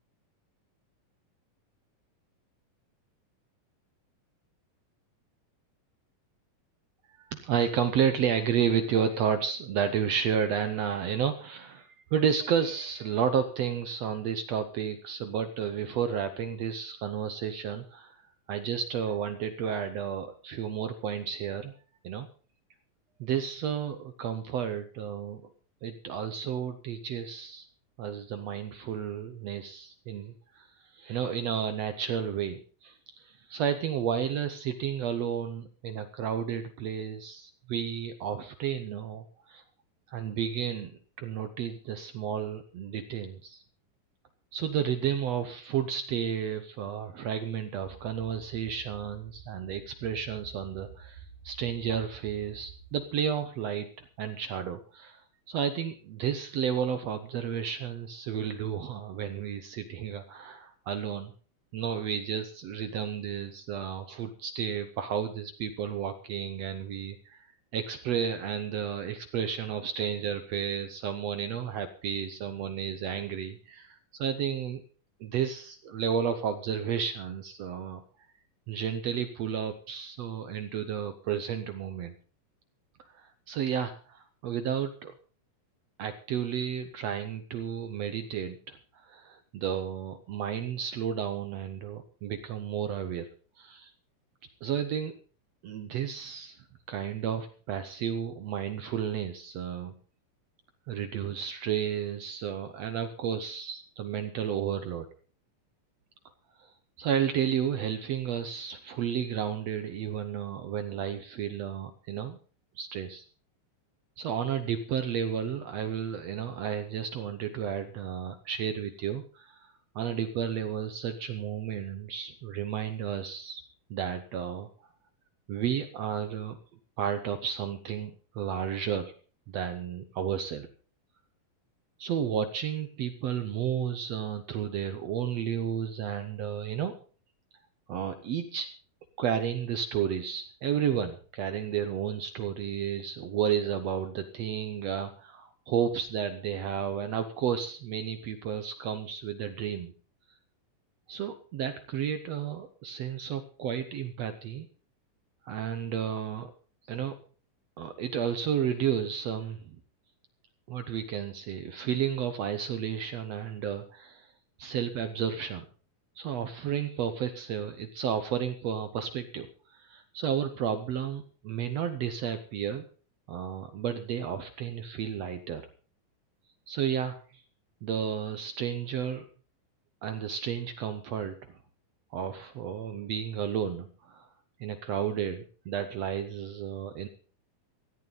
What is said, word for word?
I completely agree with your thoughts that you shared, and uh, you know, we discuss a lot of things on these topics. But uh, before wrapping this conversation, I just uh, wanted to add a few more points here. You know, this uh, comfort uh, it also teaches us the mindfulness in you know in a natural way. So I think while uh, sitting alone in a crowded place, we often know and begin to notice the small details. So the rhythm of footstep, uh, fragment of conversations, and the expressions on the stranger face, the play of light and shadow. So I think this level of observations will do uh, when we sitting uh, alone. No, we just rhythm this uh, footstep, how these people walking, and we express and the expression of stranger face. Someone you know happy, someone is angry. So I think this level of observations uh, gently pull up so into the present moment. So yeah, without actively trying to meditate, the mind slow down and uh, become more aware. So I think this kind of passive mindfulness uh, reduce stress uh, and of course the mental overload. So I'll tell you, helping us fully grounded even uh, when life feel uh, you know stress. So on a deeper level, I will, you know, I just wanted to add, uh, share with you. On a deeper level, such moments remind us that uh, we are uh, part of something larger than ourselves. So watching people move uh, through their own lives, and uh, you know, uh, each carrying the stories, everyone carrying their own stories, worries about the thing, uh, hopes that they have, and of course many people comes with a dream. So that create a sense of quiet empathy, and uh, you know uh, it also reduce some, what we can say, feeling of isolation and uh, self absorption. So offering perfect se- it's offering per- perspective. So our problem may not disappear, uh, but they often feel lighter. So yeah, the stranger and the strange comfort of uh, being alone in a crowded that lies uh, in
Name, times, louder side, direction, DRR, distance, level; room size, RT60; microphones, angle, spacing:
voice 1, 7.2-18.2 18.5-21.7 22.0-22.3 23.2-25.4 25.8-27.7 28.0-39.6 40.1-43.6 44.5-55.2 55.5-61.3 61.7-67.5 67.7-74.8 75.2-78.0 78.7-82.1 83.1-85.1 86.0-88.8 89.0-93.3 93.6-93.9 94.6-95.1 95.6-99.9 100.9-105.1 106.6-112.4 112.8-113.2 114.2-123.6 123.9-124.7 125.5-126.6 127.0-129.1 129.5-130.7 132.0-136.9 137.9-138.7 139.2-149.9 151.1-154.7 155.4-156.5 156.9-157.2 157.8-159.8 160.7-164.3 164.6-165.7 166.2-169.5 169.7-172.9 173.3-175.6 176.7-177.4 177.8-179.3 180.0-181.6 182.1-184.3 184.6-187.1, right 8 dB, 70° right, 9 dB, 1.7 m, -32 dB
sound 1, 47.8-53.0, right 7 dB, 85° right, 3.2 m, -50 dB
18.5 x 14.0 x 4.0 m, 0.39 s
omnidirectional pair, 3.9 m